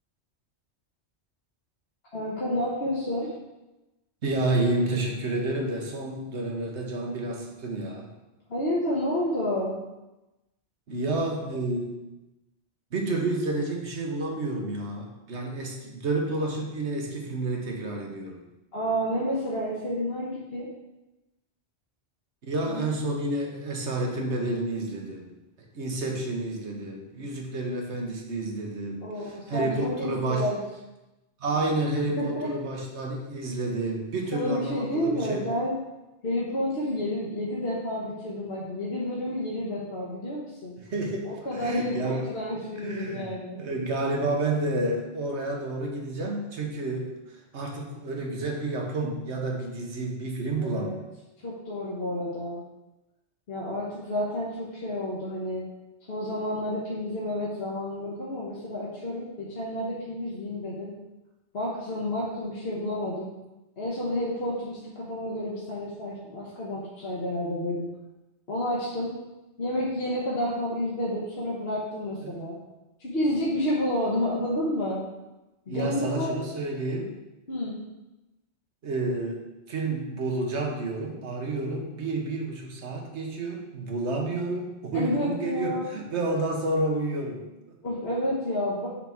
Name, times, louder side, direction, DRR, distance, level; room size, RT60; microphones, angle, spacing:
voice 1, 2.1-3.3 8.5-9.7 18.7-20.7 22.7-22.9 29.0-30.6 32.2-32.5 34.3-35.8 36.2-40.7 41.2-43.6 50.6-51.0 51.4-52.6 53.5-55.6 56.1-60.9 61.5-63.3 63.8-67.9 68.5-69.1 69.6-72.6 73.0-75.0 75.7-76.4 77.5-77.8 84.9-85.9 87.8-88.9, left 1 dB, 65° left, -6 dB, 1.4 m, -30 dB
voice 2, 4.2-8.1 10.9-11.9 12.9-18.4 22.4-25.3 25.7-30.4 31.4-35.5 40.9-42.2 42.8-43.3 43.6-47.1 47.5-51.0 72.2-72.3 75.7-77.1 78.8-87.4 87.7-87.8, right 2 dB, 90° right, 1 dB, 1.4 m, -30 dB
6.5 x 3.6 x 5.9 m, 1.0 s
omnidirectional pair, 1.1 m